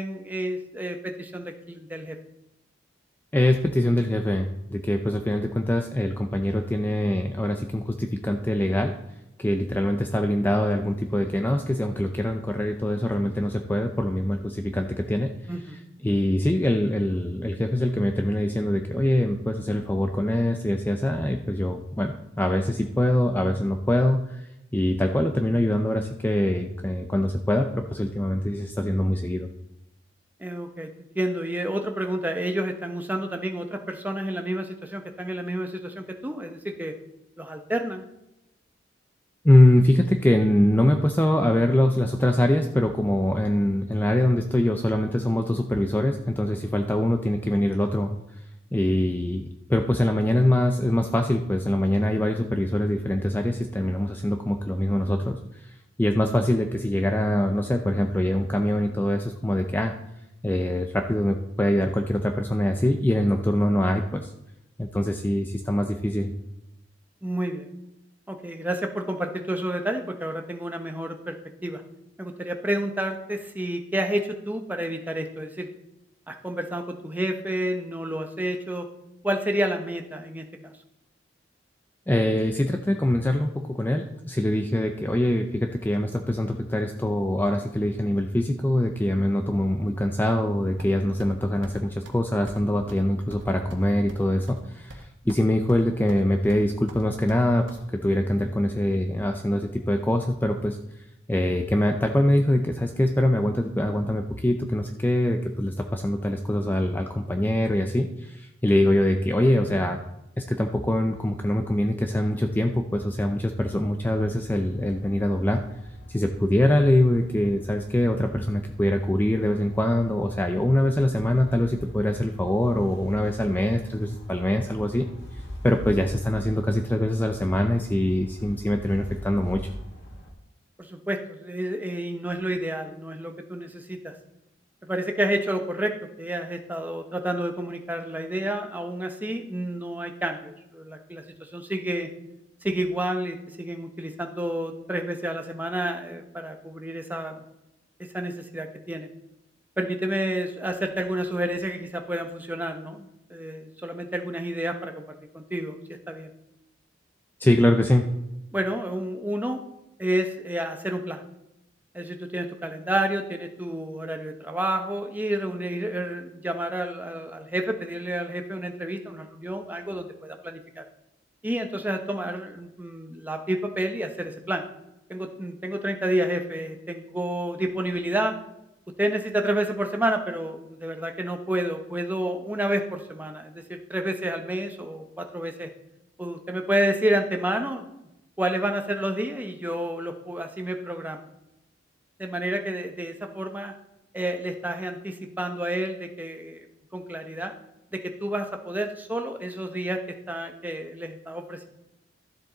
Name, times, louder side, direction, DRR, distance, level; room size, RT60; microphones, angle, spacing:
voice 1, 0.0-2.2 15.5-15.8 30.4-30.9 31.1-36.9 37.4-38.1 67.2-67.7 68.3-71.4 71.6-71.8 72.2-75.7 76.3-78.9 79.2-80.5 130.8-134.1 134.8-135.9 136.2-142.1 142.6-147.4 148.0-149.1 149.8-155.8 156.1-156.3 158.5-159.6 160.0-161.2 161.9-170.8 171.4-174.6 175.1-178.3 179.0-185.7 186.2-187.9 188.4-191.2 192.2-193.7 194.1-196.7 196.9-197.5 197.9-200.0 200.3-201.6, right 1 dB, 10° right, 5 dB, 0.8 m, -30 dB
voice 2, 3.3-8.9 9.4-15.5 16.0-24.5 24.7-29.5 39.4-48.2 48.7-59.9 60.4-64.3 64.8-66.3 82.1-97.6 97.9-110.0 110.4-115.6 116.1-129.6 157.4-158.0, left 1 dB, 10° left, 4 dB, 0.5 m, -23 dB
sound 1, 90.8-91.3 91.6-91.8 92.0-92.2 92.5-92.6 92.9-93.0 93.3-94.6 94.9-95.4 95.7-96.2 96.5-97.8, right 1 dB, 85° right, 1.5 m, -43 dB
sound 2, 114.0-130.3, equal, 60° left, 2.1 m, -43 dB
12.5 x 7.4 x 3.9 m, 0.89 s
head